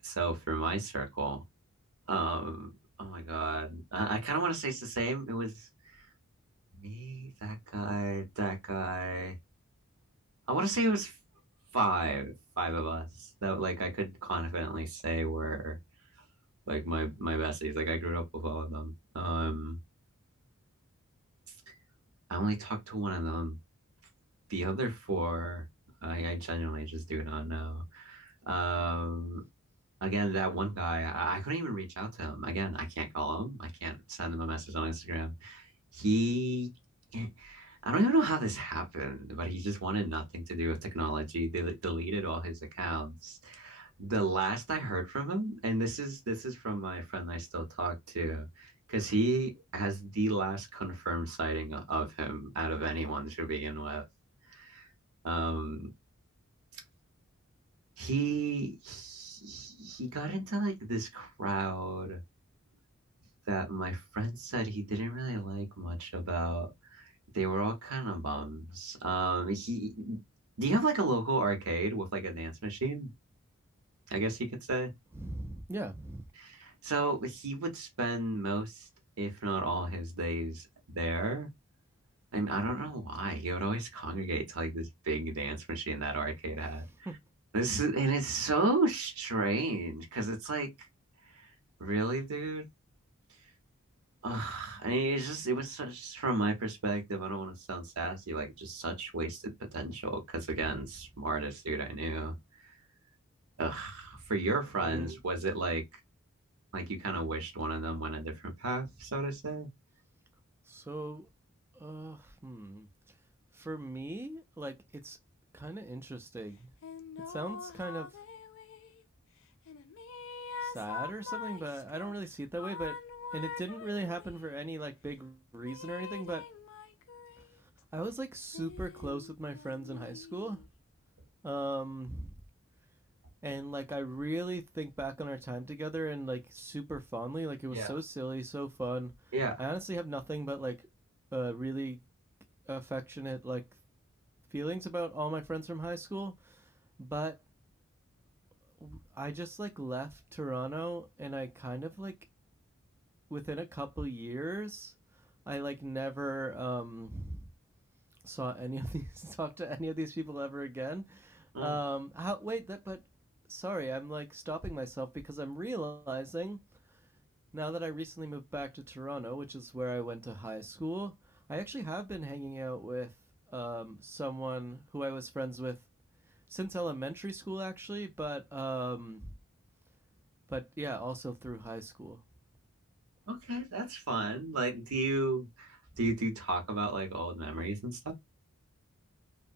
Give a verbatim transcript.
So for my circle, um, oh my god, I, I kind of want to say it's the same. It was me, that guy, that guy. I want to say it was five, five of us that like I could confidently say were like my my besties. Like I grew up with all of them. Um, I only talked to one of them. The other four, I, I genuinely just do not know. Um, again, that one guy, I, I couldn't even reach out to him. Again, I can't call him. I can't send him a message on Instagram. He, I don't even know how this happened, but he just wanted nothing to do with technology. They deleted all his accounts. The last I heard from him, and this is this is from my friend I still talk to, because he has the last confirmed sighting of him out of anyone to begin with. Um, he, he got into like this crowd that my friend said he didn't really like much about. They were all kind of bums. Um, he, do you have like a local arcade with like a dance machine? I guess you could say. Yeah. So he would spend most, if not all, his days there. And I don't know why. He would always congregate to like this big dance machine that arcade had. This is, and it's so strange because it's like, really, dude? Ugh, I mean, it's just, it was such, from my perspective, I don't want to sound sassy, like just such wasted potential. Because again, smartest dude I knew. Ugh. For your friends, was it like, like you kind of wished one of them went a different path, so to say? So, uh, hmm. For me, like, it's kind of interesting. It sounds kind of sad or something, but I don't really see it that way. But and it didn't really happen for any like big reason or anything. But I was like super close with my friends in high school, um, and like I really think back on our time together and like super fondly. Like it was yeah. so silly, so fun. Yeah. I honestly have nothing but like uh, really affectionate like feelings about all my friends from high school. But I just like left Toronto and I kind of like within a couple years I like never um saw any of these talk to any of these people ever again. Mm. Um how wait that but sorry, I'm like stopping myself because I'm realizing now that I recently moved back to Toronto, which is where I went to high school, I actually have been hanging out with um someone who I was friends with since elementary school, actually, but um, but yeah, also through high school. Okay, that's fun. Like, do you do you do talk about like old memories and stuff?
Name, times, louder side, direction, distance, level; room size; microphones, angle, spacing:
voice 1, 0.0-1.4 2.1-2.7 3.0-5.7 6.7-9.3 10.5-11.1 11.7-15.8 16.7-19.8 21.7-21.8 22.3-23.6 24.5-25.7 26.0-29.4 30.0-35.7 35.9-36.7 37.1-54.0 54.5-54.9 55.2-55.9 58.0-62.2 63.5-67.0 67.3-70.2 70.6-73.1 74.1-74.9 76.4-78.8 79.2-81.5 82.3-86.8 87.5-90.7 91.8-92.7 94.2-102.3 103.6-105.8 106.7-109.7 137.7-137.9 139.3-139.6 161.5-161.8 183.3-188.1, right 2 dB, 85° right, 0.8 m, -33 dB
voice 2, 75.2-76.3 87.1-87.2 104.8-105.1 110.7-111.3 111.8-112.9 113.5-115.2 115.5-116.7 117.3-118.2 120.6-123.0 123.3-126.4 127.9-130.6 131.4-132.4 133.4-139.1 139.6-140.8 141.3-142.0 142.7-143.6 144.5-146.6 147.0-147.4 148.8-152.1 153.3-154.9 155.5-157.4 158.2-163.0 163.5-166.6 167.5-171.1 171.5-173.1 173.5-175.8 176.5-179.3 180.5-182.2, right 1 dB, 10° right, 0.3 m, -38 dB
sound 1, 116.8-119.0 119.7-122.1 122.6-124.4 125.6-127.6 128.4-130.7, left 6 dB, 60° left, 0.3 m, -44 dB
2.6 x 2.1 x 2.5 m
head